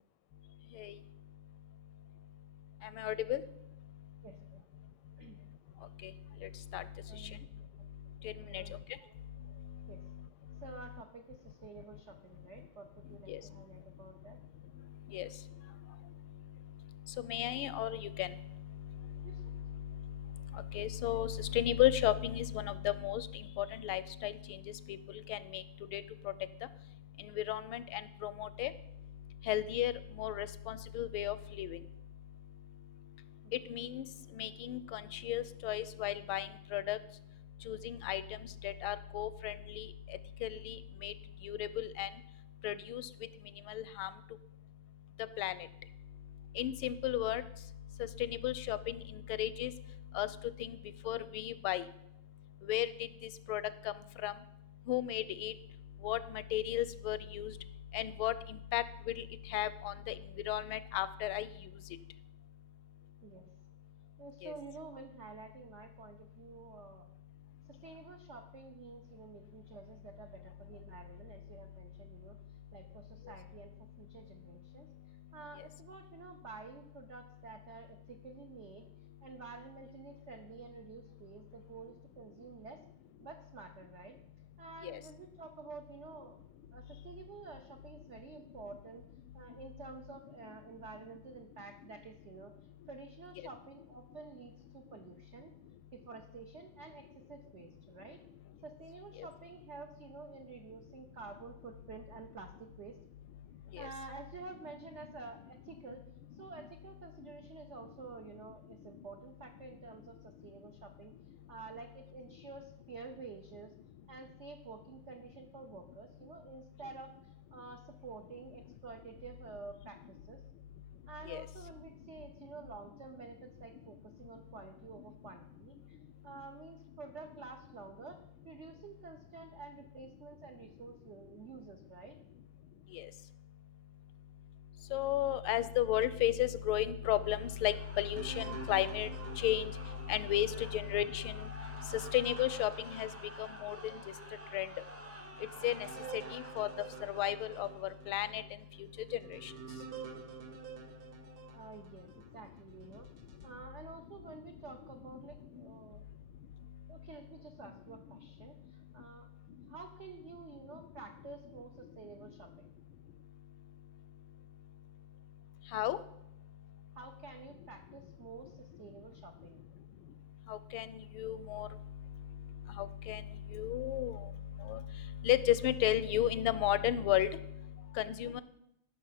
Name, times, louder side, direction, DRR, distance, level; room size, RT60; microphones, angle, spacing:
voice 1, 3.0-3.4 6.7-6.8 8.5-8.6 13.3-13.4 15.1-15.3 17.3-18.3 20.7-23.3 23.6-24.3 25.3-25.6 25.9-26.0 27.4-28.7 29.5-29.9 30.2-31.8 33.7-34.1 34.4-37.0 37.7-38.2 38.6-39.8 40.4-40.8 41.0-41.1 41.4-42.1 42.6-43.0 43.7-44.1 45.4-45.5 46.6-47.4 48.4-48.8 49.4-49.7 50.1-50.3 51.1-51.8 52.7-52.9 53.5-53.6 54.2-54.3 54.9-55.5 56.0-56.2 56.5-57.5 57.9-58.3 58.7-58.8 59.5-60.1 60.5-61.4 64.4-64.5 84.8-85.0 121.3-121.4 134.9-139.1 139.4-139.7 140.1-141.3 142.1-143.1 143.6-143.8 144.5-144.7 145.6-145.9 146.1-146.7 147.1-147.7 148.1-148.4 165.7-166.0 170.5-170.9 171.2-171.7 172.8-173.2 173.5-174.1 174.7-174.8 175.2-177.3 178.0-178.4, left 13 dB, 85° left, 16 dB, 1.4 m, -33 dB
voice 2, 4.2-4.7 5.2-5.4 7.1-7.4 8.4-9.1 9.9-10.0 10.6-14.4 19.2-19.4 33.4-33.7 63.2-63.5 64.2-67.1 67.7-72.4 72.7-74.9 75.3-78.9 79.2-82.8 83.2-84.2 84.6-86.4 86.7-89.0 89.3-92.5 92.9-95.5 95.9-98.2 98.6-103.0 103.8-106.0 106.3-111.2 111.5-113.7 114.1-120.4 121.1-126.0 126.2-132.2 151.5-153.1 153.4-156.1 156.9-159.3 159.7-162.7 167.0-169.6 178.1-178.3, right 4 dB, 85° right, 5 dB, 0.6 m, -50 dB
sound 1, 137.1-148.1, right 1 dB, 20° right, 0.3 m, -51 dB
sound 2, 138.2-143.9 144.4-144.5 145.1-152.3 152.9-153.5, right 7 dB, 55° right, 1.2 m, -49 dB
13.0 x 5.9 x 5.7 m, 0.77 s
omnidirectional pair, 2.3 m